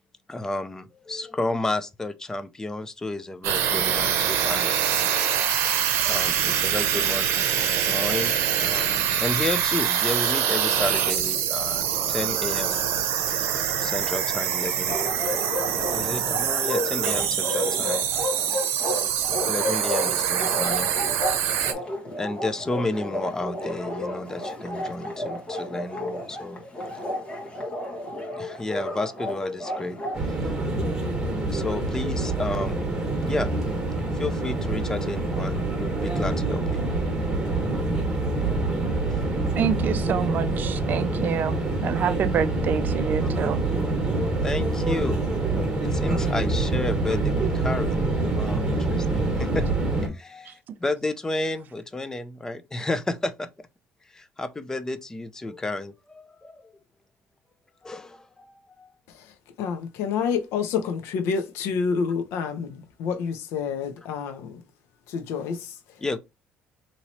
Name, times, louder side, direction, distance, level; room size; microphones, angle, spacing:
voice 1, 0.3-4.7 5.1-12.8 13.7-15.6 15.9-18.1 18.8-20.9 21.8-21.9 22.2-26.6 27.2-30.0 31.5-32.9 33.2-33.5 34.1-37.8 38.5-38.8 39.1-39.2 43.2-43.3 44.2-48.1 48.3-53.7 54.1-56.7 57.8-58.9 66.0-66.2, left 2 dB, 15° left, 0.4 m, -32 dB
sound 1, 3.4-21.7, right 9 dB, 80° right, 0.7 m, -24 dB
Bark, 14.9-30.2, left 1 dB, 30° left, 1.2 m, -32 dB
sound 2, 30.1-50.1, right 2 dB, 20° right, 1.5 m, -26 dB
voice 2, 39.6-41.6 41.8-43.6 50.5-50.6, right 8 dB, 45° right, 0.4 m, -27 dB
voice 3, 59.1-64.6 65.1-66.0, left 6 dB, 85° left, 0.8 m, -29 dB
3.0 x 2.9 x 4.1 m
cardioid pair, 130°, 4 cm